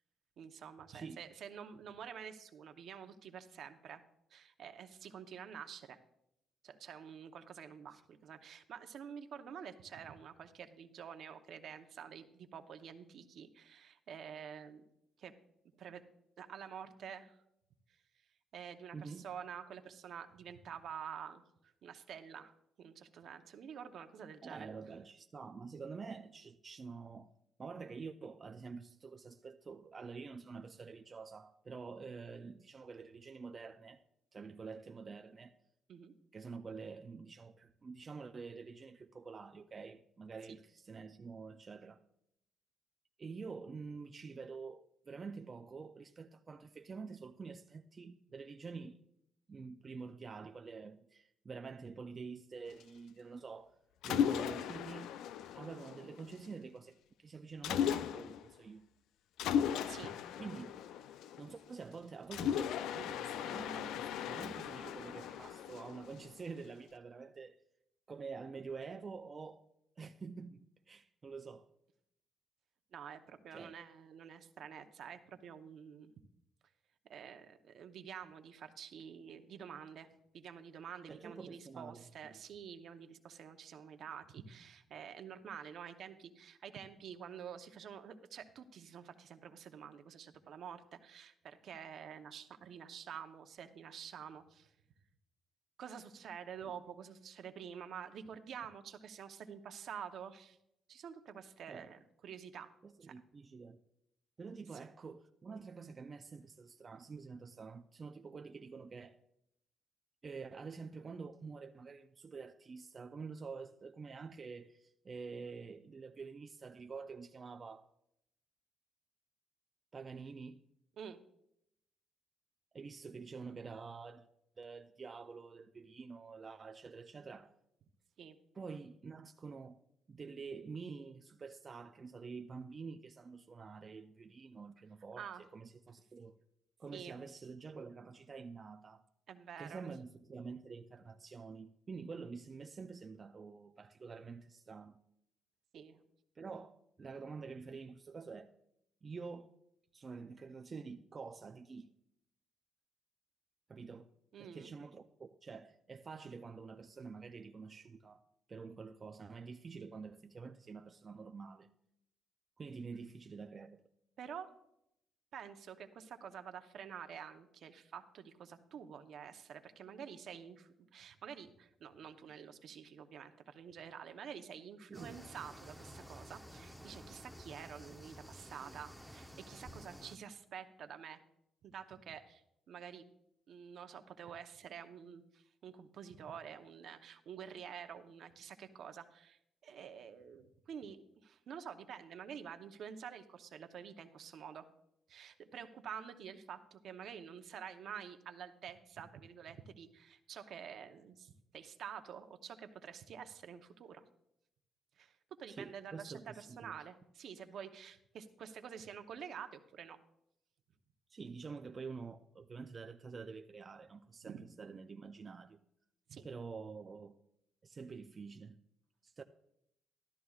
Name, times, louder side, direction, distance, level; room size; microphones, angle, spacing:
voice 1, 0.4-4.0 4.3-6.0 6.6-14.8 15.2-15.3 15.8-16.0 16.4-17.4 18.5-21.4 21.8-24.7 35.9-36.1 59.8-60.2 72.9-76.1 77.1-80.1 80.3-94.7 95.8-100.6 100.9-102.7 103.0-103.1 121.0-121.2 128.2-128.4 135.2-135.4 136.9-137.2 139.3-139.9 145.7-146.0 154.3-154.7 164.2-164.5 165.3-181.2 181.6-183.0 183.5-194.7 195.1-204.0 205.0-210.0 214.2-214.4 216.1-216.2, right 8 dB, 65° right, 0.8 m, -49 dB
voice 2, 0.9-1.2 7.9-8.0 18.9-19.2 24.4-27.3 27.6-34.0 34.3-35.5 36.3-42.0 43.2-49.0 49.5-53.8 54.0-55.1 55.6-58.8 60.4-60.7 61.4-67.6 68.1-69.6 70.0-71.7 73.5-73.7 81.1-82.0 82.3-82.4 96.6-96.7 101.7-101.9 102.8-103.8 104.4-109.2 110.2-117.9 119.9-120.6 122.7-124.3 124.6-127.5 128.6-129.8 130.1-136.4 136.8-139.0 139.6-145.0 146.4-148.5 149.0-149.5 149.9-151.9 153.7-154.1 154.4-158.2 158.5-161.7 162.6-163.8 174.9-175.2 205.5-206.7 211.1-215.6 216.2-217.2 217.6-218.6 219.0-219.2, right 5 dB, 35° right, 0.4 m, -48 dB
Mechanisms, 54.0-56.5 57.6-58.5 59.4-61.7 62.3-66.5, left 9 dB, 85° left, 0.3 m, -37 dB
sound 1, 174.9-180.2, equal, 5° left, 0.8 m, -52 dB
13.0 x 12.5 x 2.4 m
cardioid pair, 90°, 0 cm